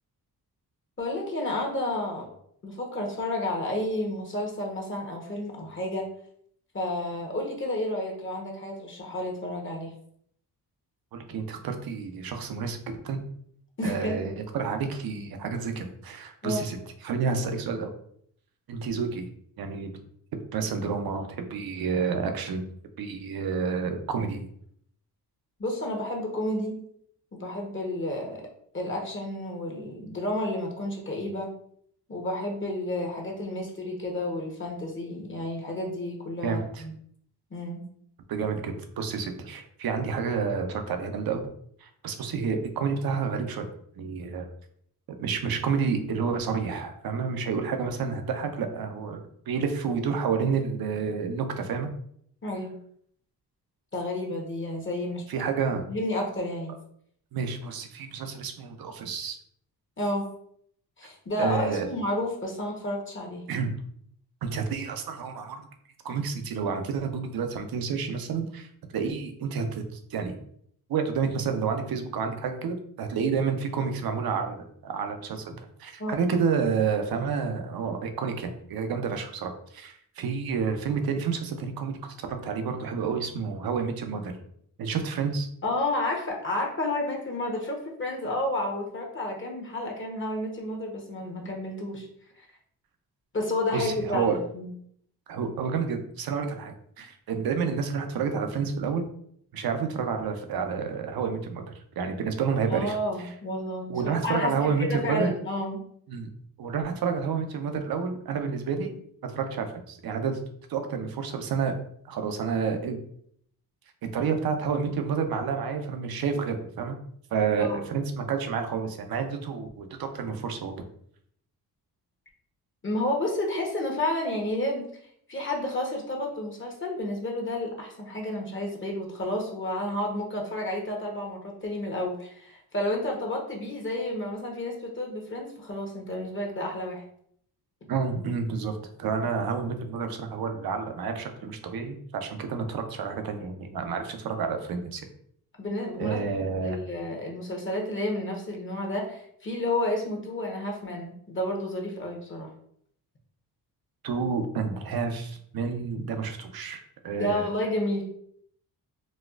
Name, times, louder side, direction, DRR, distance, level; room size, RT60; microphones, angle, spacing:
voice 1, 1.0-2.3 2.6-6.1 6.7-9.9 13.8-14.2 16.4-16.6 25.6-26.8 27.3-28.5 28.7-31.5 32.1-36.9 37.5-37.8 52.4-52.7 53.9-55.2 55.9-56.7 60.0-60.3 61.0-63.4 76.0-76.2 85.6-92.1 92.3-92.5 93.3-94.7 102.7-105.8 117.6-117.8 122.8-124.9 125.3-137.0 145.6-146.3 146.6-152.5 157.2-158.0, left 1 dB, 30° left, 0 dB, 0.8 m, -31 dB
voice 2, 11.1-12.8 13.0-13.2 13.8-16.8 17.0-17.9 18.7-19.3 19.6-19.9 20.5-22.6 23.0-24.5 36.4-36.8 38.3-41.4 41.8-43.6 44.0-44.5 45.2-49.2 49.5-51.9 55.3-55.8 57.3-59.4 61.4-61.9 63.5-63.7 64.4-65.7 66.0-70.4 70.9-75.4 75.8-84.4 84.8-85.5 93.7-94.4 95.3-99.1 99.5-101.6 102.0-103.0 103.9-105.3 106.1-106.3 106.6-108.9 109.2-110.4 110.7-111.7 112.1-113.0 114.1-117.0 117.3-120.8 137.9-145.0 146.0-146.8 154.0-157.5, right 5 dB, 65° right, 6 dB, 0.6 m, -29 dB
4.1 x 2.3 x 2.3 m, 0.67 s
cardioid pair, 80°, 40 cm